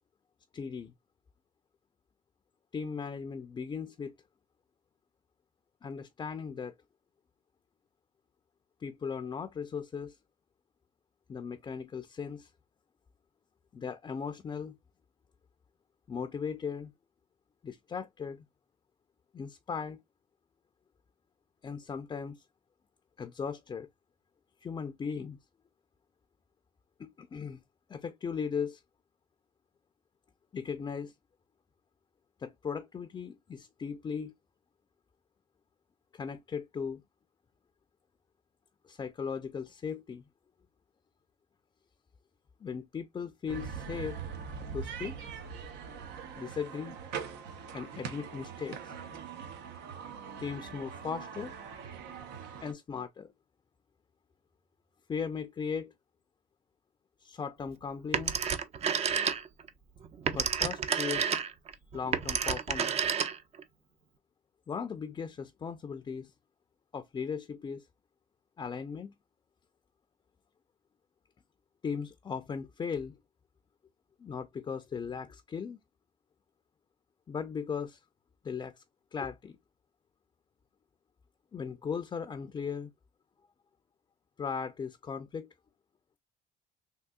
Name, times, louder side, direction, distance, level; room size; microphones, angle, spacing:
voice 1, 0.5-0.9 2.7-4.1 5.8-6.7 8.8-10.2 11.3-12.5 13.7-14.7 16.1-16.9 17.6-18.4 19.3-20.0 21.6-22.4 23.2-23.9 24.6-25.4 27.0-27.6 27.9-28.8 30.5-31.1 32.4-34.3 36.1-37.0 38.9-40.2 42.6-44.2 44.7-45.2 46.4-47.0 47.7-48.9 50.4-51.6 52.6-53.3 55.1-55.9 57.2-58.3 60.3-61.4 61.9-63.0 64.7-66.3 66.9-67.8 68.6-69.1 71.8-73.2 74.2-75.8 77.3-78.0 78.4-78.8 79.1-79.6 81.5-82.9 84.4-85.5, left 6 dB, 25° left, 0.4 m, -37 dB
sound 1, 43.5-52.7, right 6 dB, 85° right, 0.7 m, -42 dB
Telephone, 58.1-59.7 60.0-63.6, right 7 dB, 40° right, 0.4 m, -30 dB
3.7 x 2.7 x 2.2 m
cardioid pair, 110°, 17 cm